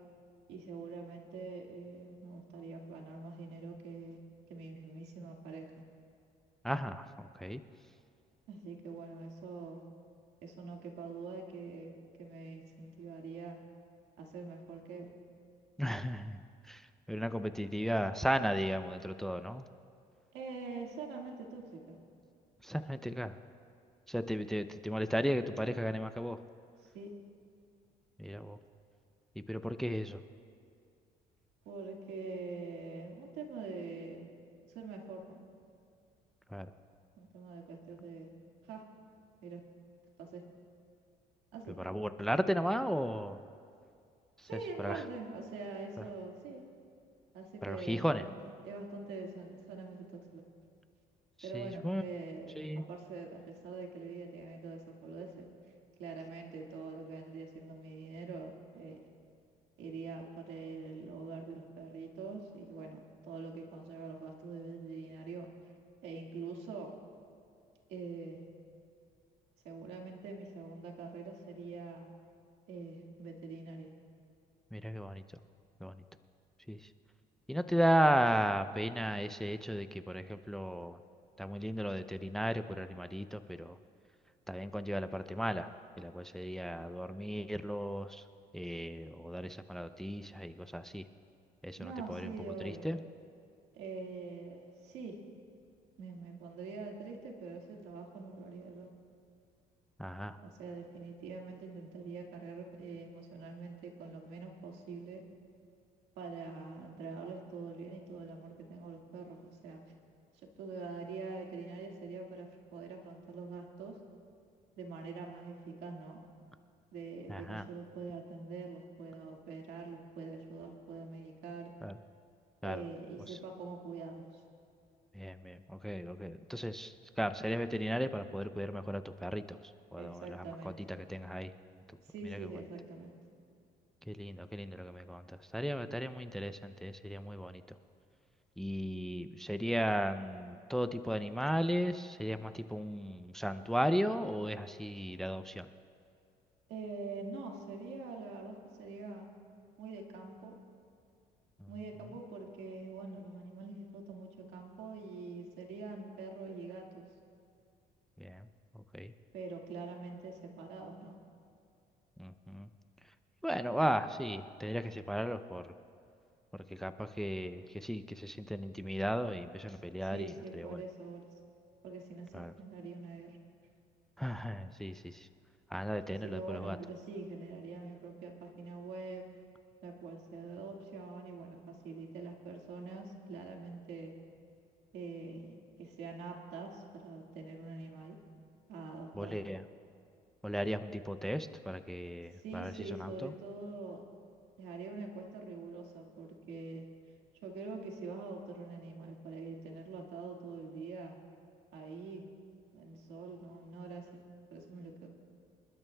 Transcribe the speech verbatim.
y seguramente eh, me gustaría ganar más dinero que, que mi mismísima pareja. Ajá, ok. Así que bueno, eso, eso no quepa duda de que, que me incentivaría a ser mejor que él. Una competitividad sana, digamos, dentro de todo, ¿no? Eh, sanamente tóxica. Sanamente, claro. O sea, ¿te, te, te molestaría que tu pareja gane más que vos? Sí. Mira vos. ¿Y pero por qué es eso? Porque un tema de ser mejor, ¿no? Claro. Un tema de cuestión de, ja, mira, pasé. Así. ¿Pero para burlarte nomás o...? Sí, para... o sea, eso, para... sí. Así para los gijones. Es bastante sanamente tóxico. Pero sí, bueno, bueno eh, sí. Aparte, a pesar de que le diga nivelamiento de esas boludeces, claramente todo lo que vendría siendo mi dinero eh, iría para el hogar de los perritos y bueno, todo lo que conlleva los gastos de veterinario e incluso eh, seguramente mi segunda carrera sería eh, veterinaria. Mira qué bonito, qué bonito. Sí, sí. ¿Y no te da pena ese hecho de que, por ejemplo, está muy lindo lo de veterinario por animalitos, pero también conlleva la parte mala, que la cual sería dormirlos eh, o dar esas malas noticias y cosas así? ¿Eso no, no te pondría sí, un poco triste? Eh, sí, me, me pondría triste, pero ese trabajo no lo haría yo. Ajá. O sea, definitivamente intentaría cargar eh, emocionalmente con lo menos posible para entregarles todo el bien y todo el amor que tengo a los perros. O sea, yo creo que la daría veterinaria sería para poder afrontar los gastos de manera más eficaz, ¿no? De, de que yo los pueda atender, los pueda operar, los pueda ayudar, los pueda medicar, claro. Claro, eh, y pues... sepa cómo cuidarlos. Bien, bien, ok, ok. Entonces, claro, serías veterinaria para poder cuidar mejor a tus perritos o a las mascotitas que tengas ahí. Tu... Sí, Mira sí, qué bonito. Exactamente. Qué lindo, qué lindo lo que me contas. Estaría, estaría muy interesante, sería muy bonito. ¿Y serían todo tipo de animales? ¿Sería más tipo un santuario o es así la adopción? Eh, no, sería, la verdad que sería muy de campo. Muy de campo porque, bueno, los animales disfrutan mucho campo y serían perros y gatos. Bien, ok. Pero claramente separados, ¿no? Uh-huh. Bueno, ah, sí, tendrías que separarlos por, porque capaz que, que sí, que se sienten intimidados y empiezan a pelear sí, y sí, no estaría bueno. Eso, por eso. Porque si no se claro. generaría una guerra. sí, sí, sí. Anda de tenerlo después los gatos. Sí, generaría mi propia página web, la cual sea de adopción y bueno, facilite a las personas claramente eh, que sean aptas para tener un animal. ¿Vos le, vos le harías un tipo test para que sí, para ver sí, si son aptos? Sobre todo les haría una encuesta rigurosa porque yo creo que si vas a adoptar un animal para tenerlo atado todo el día ahí en el sol, no, no gracias, por eso me lo quedo.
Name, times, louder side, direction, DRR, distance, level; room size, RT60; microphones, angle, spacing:
voice 1, 0.5-4.2 4.5-5.7 8.5-9.8 10.4-11.9 12.2-13.6 14.2-15.1 20.3-22.0 26.9-27.1 31.7-34.2 34.7-35.4 37.2-38.3 38.7-38.8 39.4-39.6 40.2-40.4 41.5-41.7 44.4-46.6 47.3-50.1 50.3-50.4 51.4-52.6 52.9-55.3 56.0-59.0 59.8-65.5 66.0-66.9 67.9-68.4 69.6-72.1 72.7-73.9 91.8-92.8 93.7-95.2 96.0-98.9 100.6-105.2 106.2-109.8 110.6-112.5 112.7-113.9 114.8-116.2 116.9-121.7 122.6-124.3 130.0-130.8 132.0-133.1 146.7-149.3 149.8-150.5 151.7-157.0 159.3-161.1 170.1-171.2 171.8-173.4 176.2-179.3 179.8-184.1 184.9-188.2 188.7-189.3 192.3-194.0 194.6-196.8 197.4-201.2 201.7-202.2 202.7-204.2 204.5-205.1, right 4 dB, 85° right, 1 dB, 1.8 m, -45 dB
voice 2, 6.6-7.6 15.8-19.7 22.6-23.3 24.1-26.4 28.2-28.6 29.4-30.2 36.5-36.7 41.8-43.4 44.4-44.5 44.8-45.0 46.0-46.1 47.6-48.2 51.4-52.0 52.6-52.8 74.7-75.2 75.8-76.0 76.7-76.9 77.5-81.0 81.4-83.8 84.5-85.7 86.0-88.2 88.5-91.0 91.6-92.3 92.6-93.0 100.0-100.4 117.3-117.7 121.8-121.9 122.6-122.8 123.3-123.4 125.1-131.5 131.9-132.0 132.3-132.5 134.1-137.8 138.6-145.7 151.6-151.7 158.2-158.5 158.7-159.1 162.2-162.7 163.4-165.7 166.5-170.8 172.3-172.5 174.2-175.3 175.7-176.8 189.1-189.6 190.4-193.3, equal, ahead, 10 dB, 0.4 m, -35 dB
27.5 x 12.5 x 2.2 m, 2.3 s
cardioid pair, 110°, 17 cm